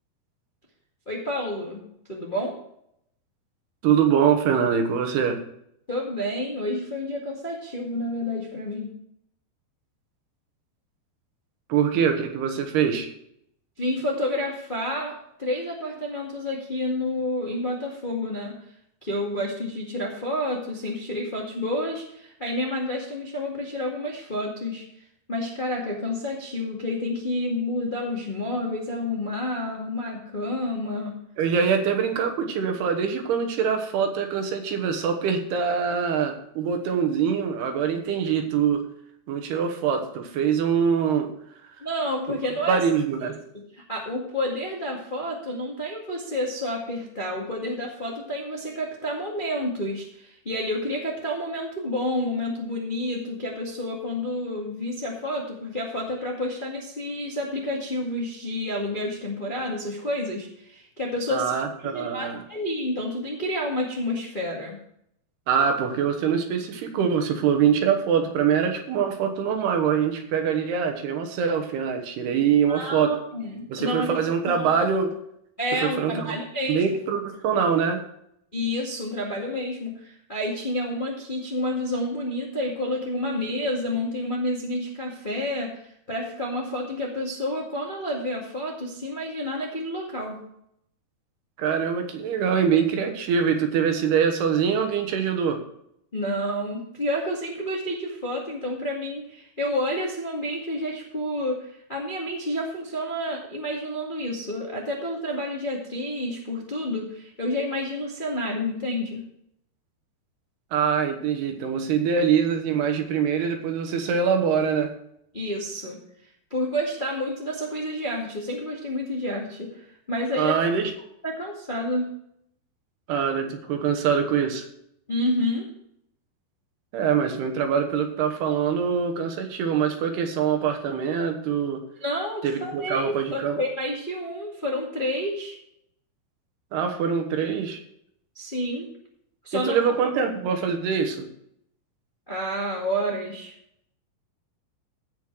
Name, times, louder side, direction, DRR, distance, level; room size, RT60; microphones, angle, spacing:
voice 1, 1.0-1.8 2.1-2.5 5.9-8.9 13.8-18.6 19.0-24.8 25.3-31.1 41.8-42.8 43.2-43.3 43.7-61.5 61.9-64.8 72.7-74.2 74.4-74.7 75.6-76.8 78.5-90.4 96.1-109.2 115.3-116.0 116.5-120.6 121.2-122.1 125.1-125.7 132.0-133.0 133.3-135.6 138.3-138.9 139.4-139.8 142.3-143.5, left 1 dB, 35° left, -2 dB, 0.8 m, -29 dB
voice 2, 3.8-5.4 11.7-13.1 31.4-38.9 39.3-41.3 42.3-42.4 42.7-43.4 61.3-62.4 65.5-73.1 73.7-75.2 75.8-76.3 76.7-78.0 91.6-95.6 110.7-114.9 120.3-120.9 123.1-124.7 126.9-131.8 132.4-133.6 136.7-137.8 139.5-141.3, right 7 dB, 75° right, 5 dB, 3.2 m, -24 dB
16.5 x 5.6 x 4.6 m, 0.73 s
omnidirectional pair, 4.8 m